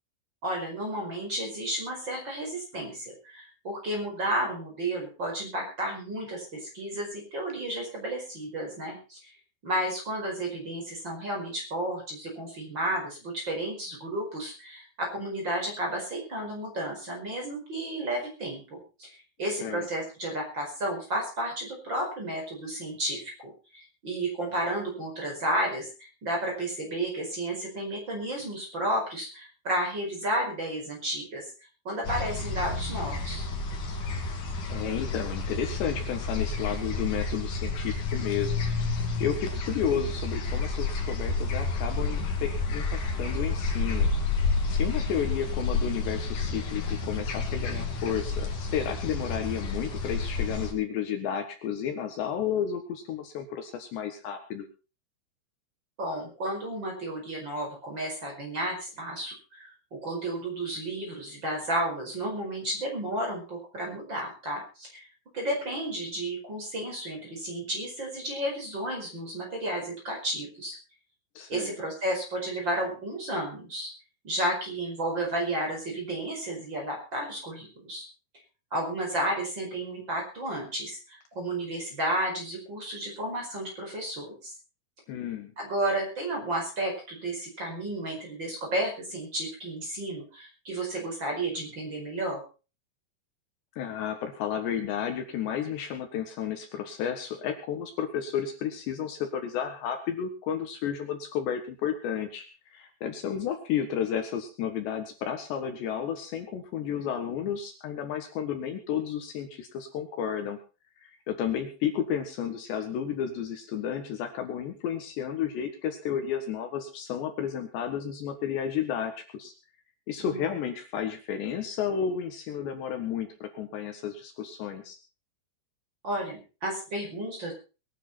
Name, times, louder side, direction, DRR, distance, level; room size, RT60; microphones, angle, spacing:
voice 1, 0.4-9.3 9.6-23.3 23.7-31.4 31.8-33.5 56.0-65.0 65.3-70.8 71.5-73.9 74.2-78.0 78.7-84.5 85.6-92.4 120.2-120.4 126.0-127.5, right 1 dB, 25° right, 0 dB, 5.2 m, -32 dB
voice 2, 19.4-19.9 34.7-38.7 38.9-42.8 43.2-44.1 44.7-54.7 71.4-71.8 85.1-85.5 93.8-110.6 111.0-119.5 120.1-125.0, left 8 dB, 70° left, 6 dB, 3.5 m, -32 dB
sound 1, 32.0-50.7, left 3 dB, 45° left, 3.7 m, -30 dB
22.0 x 10.0 x 4.3 m, 0.34 s
omnidirectional pair, 5.7 m